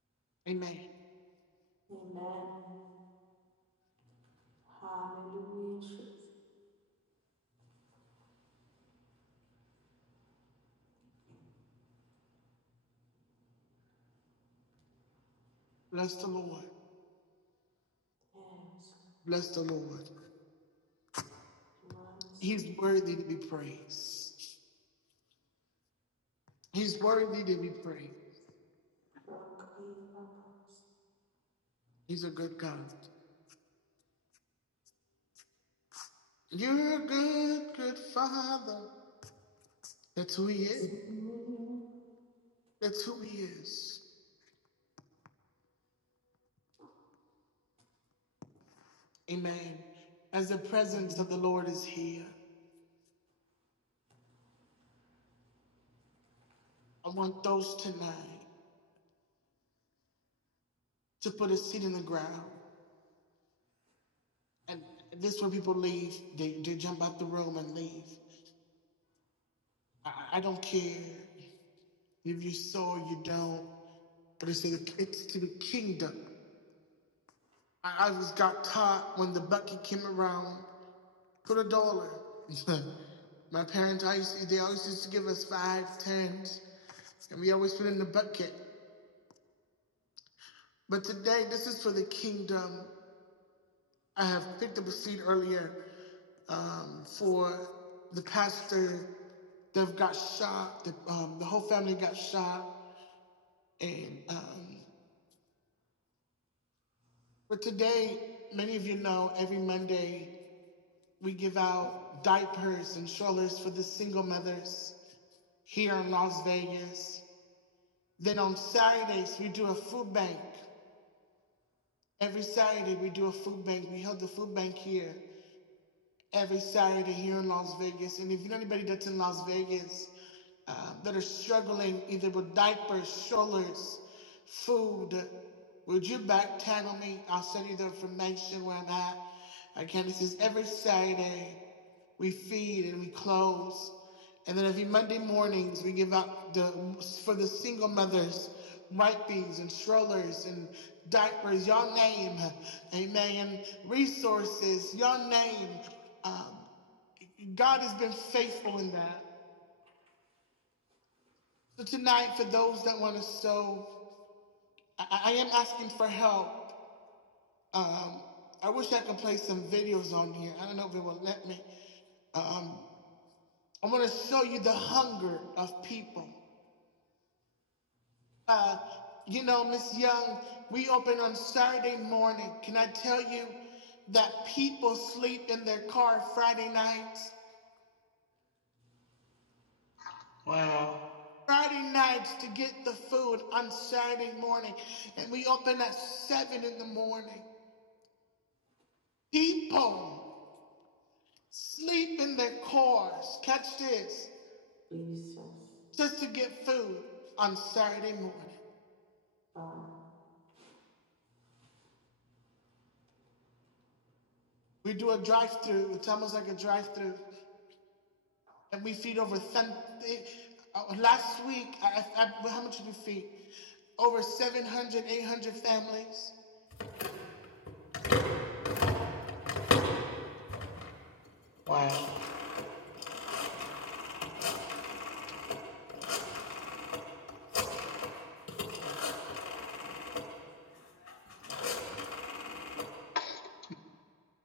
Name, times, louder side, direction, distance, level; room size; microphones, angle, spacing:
voice 1, 0.5-0.8 15.9-16.7 19.3-20.0 21.1-21.2 22.4-24.5 26.7-28.1 32.1-32.9 35.9-36.1 36.5-38.9 39.8-40.9 42.8-44.0 49.3-49.8 50.3-52.3 57.0-58.4 61.2-62.6 64.7-64.8 65.1-68.0 70.0-71.3 72.2-73.6 74.4-76.2 77.8-80.6 81.4-82.2 82.5-82.9 83.5-86.6 86.9-87.0 87.3-88.5 90.4-90.5 90.9-92.9 94.2-95.7 96.5-97.7 98.1-99.0 99.7-102.6 103.8-104.8 107.5-108.2 108.5-110.3 111.2-114.9 115.7-117.2 118.2-120.4 122.2-125.2 126.3-130.3 130.7-135.3 135.9-141.6 142.2-143.9 144.5-155.8 156.2-156.7 157.4-159.2 161.8-163.8 165.0-166.5 167.7-168.2 168.6-171.6 172.3-172.8 173.8-176.3 178.5-178.8 179.3-183.5 183.8-187.3 191.5-197.4 199.3-200.2 201.5-204.3 205.9-207.0 207.4-208.6 214.8-217.2 218.7-220.5 220.7-223.2 223.5-226.3, left 4 dB, 85° left, 1.0 m, -32 dB
voice 2, 1.9-2.5 4.7-6.0 11.3-11.4 18.3-18.9 21.8-22.5 22.9-23.1 29.3-30.5 40.6-42.1 46.8-46.9 50.9-51.1 158.4-158.9 204.9-205.5 209.5-209.9 210.6-210.8, right 1 dB, 30° right, 4.2 m, -45 dB
voice 3, 190.0-191.0 231.7-232.1 243.1-243.4, left 4 dB, 45° left, 1.0 m, -32 dB
sound 1, 226.7-228.4 228.6-230.0 230.5-230.9 231.3-231.4 231.6-235.6 235.9-237.0 237.3-238.2 238.5-240.2 241.0-242.9, left 3 dB, 65° left, 2.6 m, -35 dB
24.5 x 23.5 x 5.1 m
head